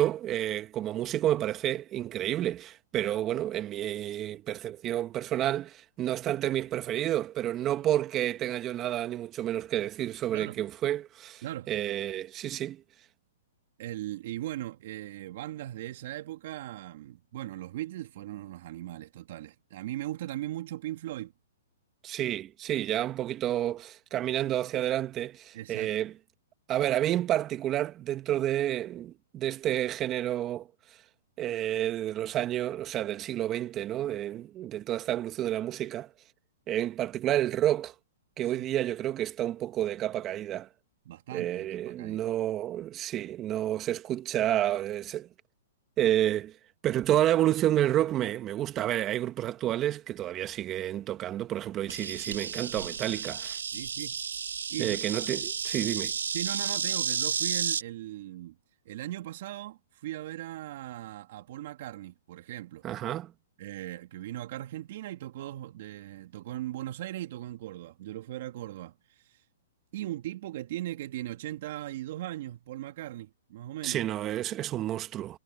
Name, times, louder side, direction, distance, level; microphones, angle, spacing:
voice 1, 0.0-12.8 22.0-26.1 26.7-30.7 31.4-36.1 36.7-37.9 38.4-40.7 41.3-45.3 46.0-46.5 46.8-53.6 54.8-56.1 62.8-63.3 73.8-75.4, right 12 dB, 25° right, 1.7 m, -30 dB
voice 2, 11.4-11.7 13.8-21.3 25.5-25.9 38.5-38.6 41.1-42.2 53.1-53.2 53.7-54.2 54.7-55.0 56.3-58.6 58.9-62.8 63.6-69.4 69.9-74.0, right 14 dB, 55° right, 2.5 m, -38 dB
Insect, 51.9-57.8, right 7 dB, 85° right, 1.1 m, -32 dB
hypercardioid pair, 135°, 0 cm